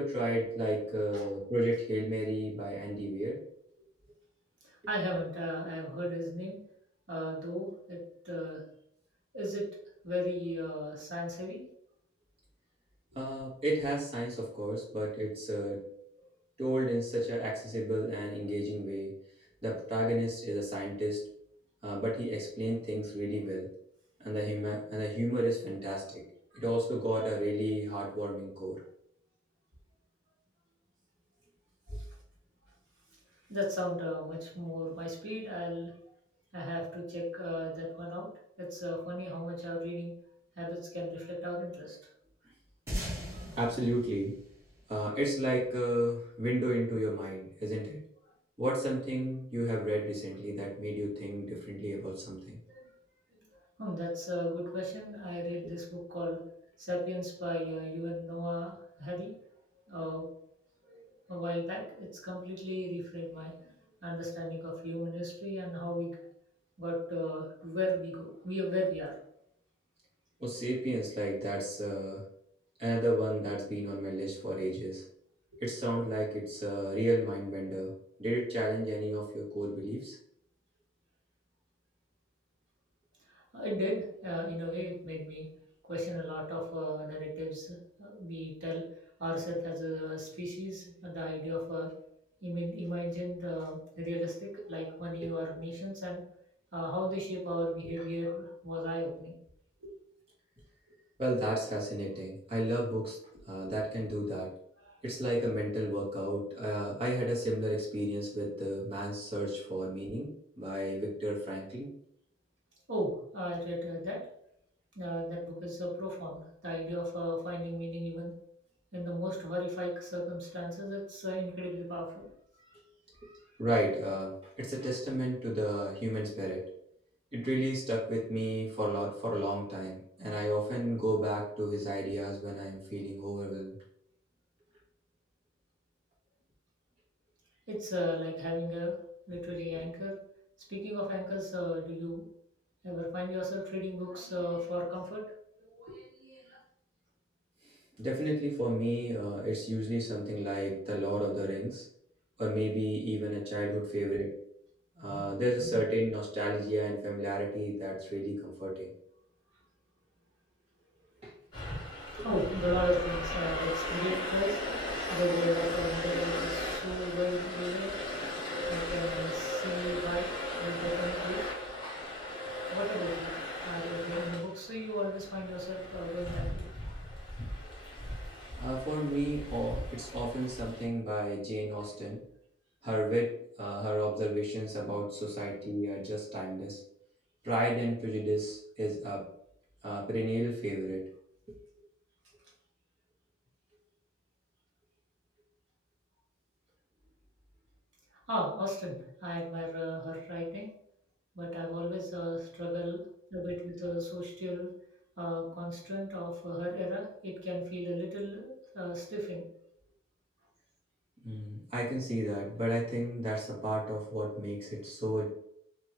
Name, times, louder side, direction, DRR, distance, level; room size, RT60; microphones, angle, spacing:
voice 1, 0.0-3.4 13.1-15.8 16.6-19.1 19.6-21.2 21.8-23.7 24.2-26.2 26.5-28.8 31.9-32.0 43.1-44.3 44.9-48.0 48.6-52.6 70.4-72.2 72.8-75.0 75.6-77.9 78.2-80.2 95.2-95.3 101.2-103.2 103.4-104.5 105.0-110.3 110.6-111.9 123.6-126.6 127.3-133.7 147.6-151.9 152.4-154.3 155.0-158.9 161.2-161.3 162.1-162.3 168.6-168.8 178.6-182.2 182.8-186.8 187.4-189.2 189.8-191.1 211.2-215.2, right 1 dB, 30° right, -6 dB, 1.2 m, -33 dB
voice 2, 4.9-6.6 7.1-8.0 8.2-8.6 9.3-9.6 10.0-11.6 26.5-26.6 31.9-32.0 33.5-35.9 36.5-38.3 38.6-40.1 40.6-42.1 43.3-43.5 52.7-52.8 53.8-56.4 56.8-59.3 59.9-60.3 60.8-61.0 61.3-63.7 64.0-66.1 66.8-69.1 83.3-85.5 85.9-88.8 89.2-91.9 92.4-96.2 96.7-99.3 99.8-99.9 104.9-105.0 112.9-114.2 114.9-118.3 118.9-122.3 123.2-123.4 137.7-139.0 139.3-140.2 140.7-142.2 142.8-145.2 145.7-146.6 155.1-155.2 155.6-155.8 162.2-164.6 165.1-167.9 168.7-170.3 170.6-171.4 172.2-173.3 173.6-176.6 177.6-177.7 198.3-200.7 201.3-204.7 205.2-209.4, equal, 70° right, -4 dB, 1.3 m, -36 dB
sound 1, 42.9-45.6, equal, 15° right, 0.8 m, -40 dB
sound 2, 161.5-180.9, left 1 dB, 25° left, 0.8 m, -37 dB
3.1 x 2.6 x 2.9 m, 0.71 s
head